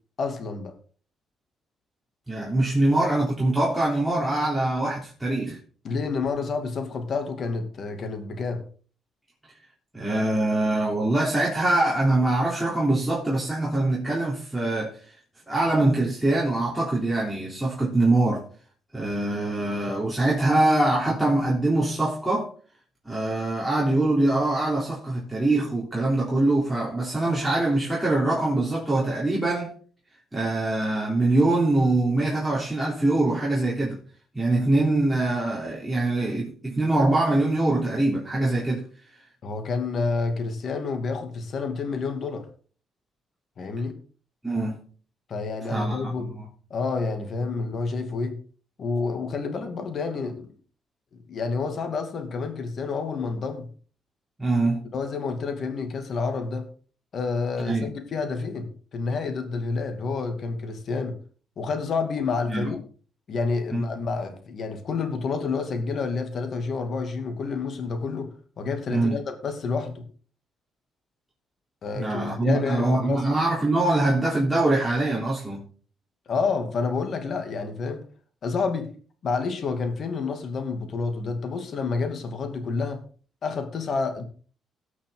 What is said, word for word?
اصلا بقى. يعني مش نيمار؟ انا كنت متوقع نيمار اعلى واحد في التاريخ. ليه نيمار صاحب الصفقة بتاعته كانت كانت بكام؟ أه والله ساعتها انا ما اعرفش رقم بالظبط، بس احنا كنا بنتكلم في في اعلى من كريستيانو اعتقد، يعني صفقة نيمار. أه وساعتها حتى لما قدموا الصفقة أه قعدوا يقولوا دي اه اعلى صفقة في التاريخ والكلام ده كله. فبس انا مش عارف، مش فاكر الرقم بالظبط. هو تقريبا آه، مليون ومية تلاتة وعشرين ألف يورو حاجة زي كده. يعني اتنين آه، يعني اتنين وأربعة مليون يورو تقريبا حاجة زي كده. هو كان آه، كريستيانو بياخد في السنة مئتين مليون دولار، فاهمني؟ مم. فيعني انا فعلا. شايفه، اه يعني فاهم اللي هو شايفه ايه. و- وخلي بالك برضه يعني، يعني هو صاحبي اصلا كمان كريستيانو اول ما انضم، مم. اللي هو زي ما قلت لك فاهمني كاس العرب ده، آه أيوة. سجل فيه هدفين في النهائي ضد الهلال، هو كان كريستيانو. وخد صاحبي مع الفريق، أيوة. يعني مع مم. مع- يعني في كل البطولات اللي هو سجلها اللي هي في تلاتة وعشرين و24 وكل الموسم ده كله، هو جايب تلاتين مم. هدف بس لوحده. آه لا، هو كريستيانو يعني هو انا هداف. اعرف ان هو الهداف الدوري حاليا اصلا. اه فانا بقول لك لا يعني فاهم يا صاحبي، معلش هو كان فين النصر ده من بطولاته؟ ده انت بص لما جاب الصفقات دي كلها اخد تسعة،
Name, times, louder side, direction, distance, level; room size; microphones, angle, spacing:
voice 1, 0.2-0.7 5.8-8.6 39.4-42.5 43.6-44.0 45.3-46.3 46.7-48.4 48.8-50.5 51.3-53.7 54.9-56.7 57.1-61.2 61.6-62.8 63.3-68.3 68.6-70.0 71.8-73.2 76.3-78.0 78.4-78.9 79.2-83.0 83.4-84.2, left 4 dB, 55° left, 2.5 m, -29 dB
voice 2, 2.3-5.6 9.9-15.0 15.5-18.4 18.9-22.5 23.1-29.7 30.3-34.0 34.3-38.8 44.4-44.8 45.7-46.5 54.4-54.9 57.7-57.9 62.5-62.7 63.7-63.8 68.9-69.2 72.0-75.6, right 2 dB, 5° right, 3.5 m, -23 dB
18.0 x 6.4 x 3.9 m
cardioid pair, 90°, 0 cm